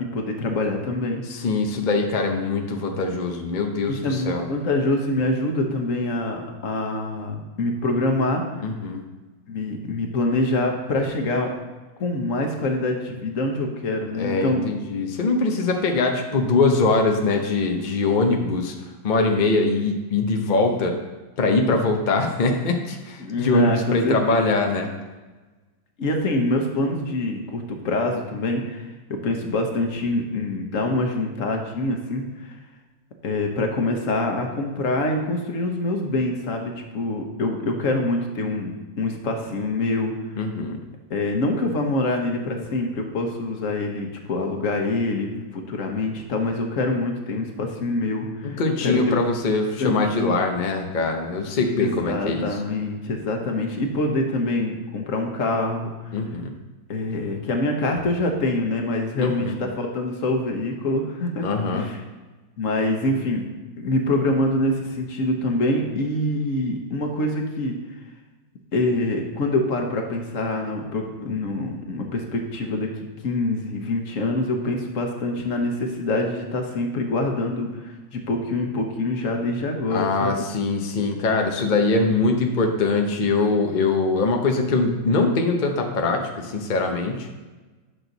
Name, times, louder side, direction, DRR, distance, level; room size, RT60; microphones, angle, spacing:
voice 1, 0.1-1.2 3.9-8.7 9.5-11.5 12.0-14.6 23.2-24.6 26.0-28.9 29.2-32.6 33.2-40.1 41.1-45.3 45.5-49.2 49.8-50.4 51.8-56.1 56.9-62.0 62.6-63.4 63.8-67.7 68.7-72.9 73.2-80.4, left 2 dB, 50° left, 3 dB, 1.2 m, -25 dB
voice 2, 1.3-4.5 8.6-9.0 14.2-18.7 19.0-21.0 21.4-24.9 40.4-40.8 48.4-52.5 56.1-56.5 59.2-59.6 61.4-61.9 79.9-87.4, left 3 dB, 75° left, 3 dB, 0.4 m, -22 dB
9.7 x 6.1 x 4.0 m, 1.2 s
omnidirectional pair, 2.1 m